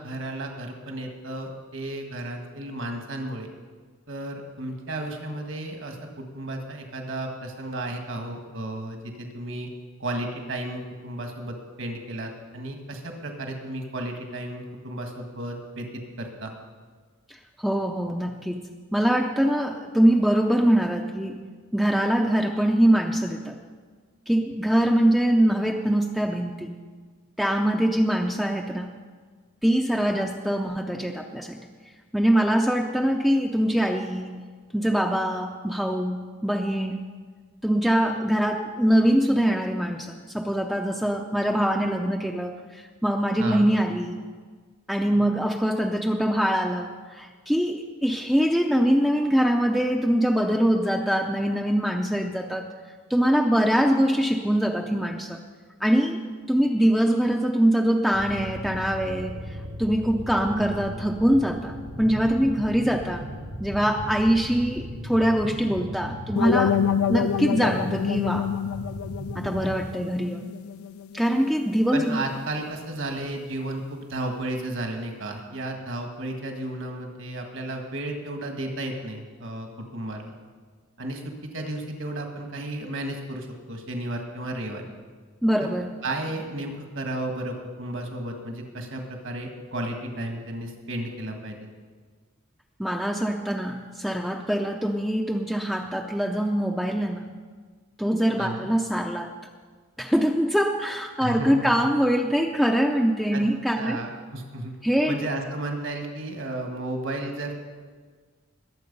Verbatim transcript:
घराला घरपण येतं ते घरातील माणसांमुळे. तर तुमच्या आयुष्यामध्ये असा कुटुंबाचा एखादा प्रसंग आहे का हो? अ, जिथे तुम्ही क्वालिटी टाईम कुटुंबासोबत स्पेंड केलात आणि कशाप्रकारे तुम्ही क्वालिटी टाईम कुटुंबासोबत व्यतीत करता? हो, हो. नक्कीच. मला वाटतं ना, तुम्ही बरोबर म्हणालात, की घराला घरपण ही माणसं देतात, की घर म्हणजे नव्हेत नुसत्या भिंती. त्यामध्ये जी माणसं आहेत ना, ती सर्वात जास्त महत्त्वाची आहेत आपल्यासाठी. म्हणजे मला असं वाटतं ना, की तुमची आई, तुमचे बाबा, भाऊ, बहीण, तुमच्या घरात नवीन सुद्धा येणारी माणसं. सपोज आता जसं माझ्या भावाने लग्न केलं, मग माझी बहिणी हां. आली आणि मग ऑफ त्यांचं छोटं बाळ आलं. की हे जे नवीन-नवीन घरामध्ये तुमच्या बदल होत जातात, नवीन-नवीन माणसं येत जातात. तुम्हाला बऱ्याच गोष्टी शिकवून जातात ही माणसं आणि तुम्ही दिवसभराचा तुमचा जो ताण आहे, तणाव आहे, तुम्ही खूप काम करता, थकून जाता. पण जेव्हा तुम्ही घरी जाता, जेव्हा आईशी थोड्या गोष्टी बोलता, तुम्हाला नक्कीच जाणवतं की वाह! आता बरं वाटतंय घरी येऊन. कारण की दिवस पण आजकाल कसं झालंय, जीवन खूप धावपळीचं झालं नाही का? या धावपळीच्या जीवनामध्ये आपल्याला वेळ तेवढा देता येत नाही अ, कुटुंबाला आणि सुट्टीच्या दिवशी तेवढं आपण काही मॅनेज करू शकतो शनिवार किंवा रविवारी. तर बरोबर. काय नेमकं करावं बरं कुटुंबासोबत म्हणजे कशाप्रकारे क्वालिटी टाईम त्यांनी स्पेंड केला पाहिजे? मला असं वाटतं ना, सर्वात पहिला तुम्ही तुमच्या हातातला जो मोबाईल आहे ना, तो जर हं. बाजूला सारलात, तर तुमचं अर्धं काम होईल. ते खरं म्हणते मी. कारण अच्छा. हे म्हणजे असं म्हणता येईल की अ, मोबाईल जर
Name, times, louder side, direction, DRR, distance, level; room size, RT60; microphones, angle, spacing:
voice 1, 0.0-3.5 4.1-9.7 10.0-16.5 43.4-43.7 71.9-80.3 81.0-81.2 81.5-84.9 85.6-85.7 86.0-91.7 98.4-98.6 101.2-101.9 103.3-103.4 103.7-104.7 105.1-107.5, right 1 dB, 60° right, 3 dB, 1.7 m, -33 dB
voice 2, 17.3-18.6 18.9-21.4 21.7-23.6 24.3-26.7 27.4-29.0 29.6-31.6 32.1-34.4 34.7-37.0 37.6-44.2 44.9-52.7 53.1-55.4 55.8-56.2 56.5-63.2 63.6-66.8 67.1-68.5 69.3-70.5 71.1-72.2 85.4-85.9 92.8-97.3 98.0-99.3 100.0-104.0 104.8-105.2, equal, ahead, 2 dB, 0.5 m, -23 dB
sound 1, 58.1-69.8, equal, 85° right, 4.0 m, -37 dB
sound 2, 66.4-71.3, left 8 dB, 80° left, 0.5 m, -27 dB
21.0 x 7.7 x 5.4 m, 1.5 s
head